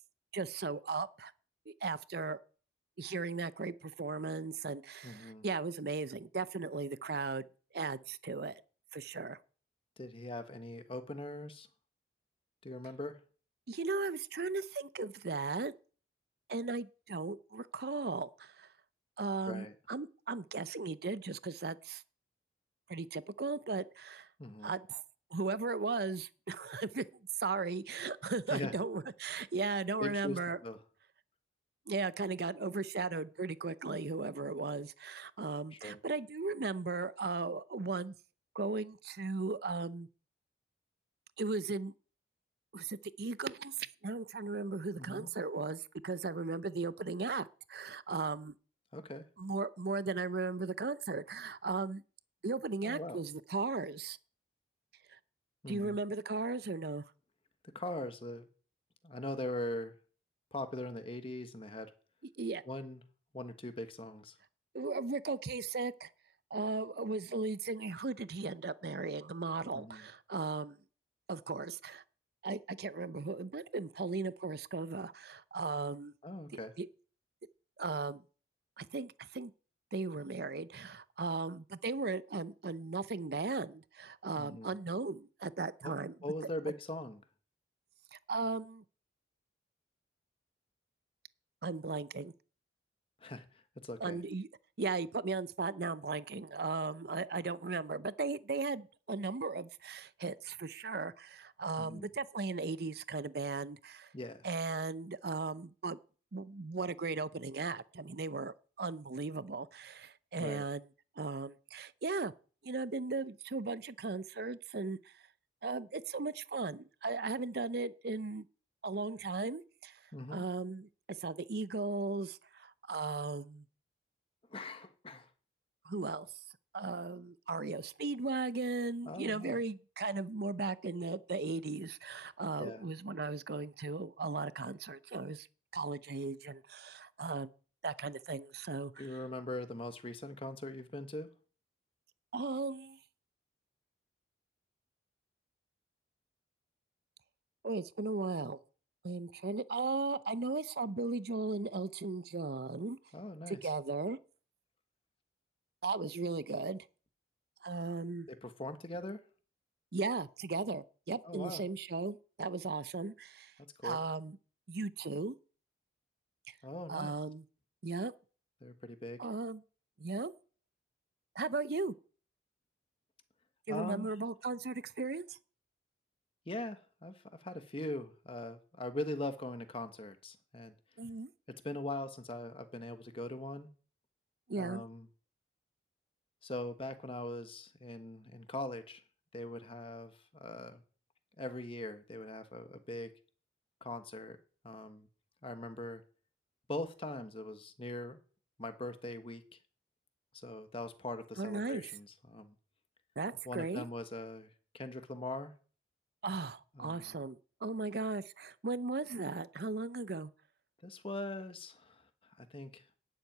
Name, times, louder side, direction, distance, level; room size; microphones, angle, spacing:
voice 1, 0.3-1.3 1.7-2.4 3.0-7.5 7.7-8.6 8.9-9.4 13.7-15.7 16.5-18.7 19.2-22.0 22.9-24.3 24.6-25.0 25.3-27.1 27.4-30.6 31.9-38.1 38.5-40.1 41.4-41.9 42.7-48.5 49.4-52.0 52.4-54.2 55.1-55.2 55.7-57.0 62.4-62.6 64.7-66.1 66.5-70.8 71.3-72.0 72.4-76.1 76.8-76.9 77.8-78.2 78.8-79.5 79.9-86.1 88.1-88.8 91.6-92.3 94.0-94.5 94.8-104.1 104.4-106.0 106.3-110.8 111.2-112.3 112.6-115.2 115.6-118.5 118.8-120.0 120.3-123.6 125.8-126.3 126.7-135.5 135.7-137.5 137.8-139.1 142.3-143.0 147.6-148.6 149.0-153.0 153.5-154.2 155.8-156.9 157.6-158.3 159.9-163.5 163.8-164.4 164.7-165.3 166.5-166.6 166.9-167.4 167.8-168.1 169.2-169.6 170.0-170.3 171.3-171.9 173.7-175.4 181.0-181.3 184.5-184.8 201.4-201.8 203.2-203.8 206.2-210.3, right 3 dB, 55° right, 0.6 m, -37 dB
voice 2, 5.0-5.5 10.0-11.7 12.6-13.2 19.4-19.7 24.4-24.7 28.5-28.8 30.0-30.8 35.7-36.0 45.0-45.3 48.9-49.2 52.8-53.2 55.6-56.0 57.7-58.5 59.0-59.9 60.5-61.9 62.6-63.0 63.3-64.4 69.7-70.0 76.2-76.7 84.4-84.7 85.8-87.2 93.2-94.2 101.8-102.1 104.1-104.4 110.4-110.6 120.1-120.4 124.5-125.3 129.1-129.6 132.6-132.8 139.0-141.3 153.1-153.7 158.3-159.2 161.2-161.6 163.8-164.0 166.6-167.1 168.6-169.2 173.7-174.1 176.5-180.7 181.6-183.7 184.6-185.1 186.4-189.0 189.3-190.8 191.4-193.1 193.8-194.4 194.6-195.1 195.4-196.0 196.7-198.2 198.6-199.6 200.3-202.5 203.4-204.5 204.7-205.5 206.7-207.1 210.8-212.9, left 1 dB, 30° left, 1.3 m, -41 dB
12.0 x 7.6 x 9.4 m
head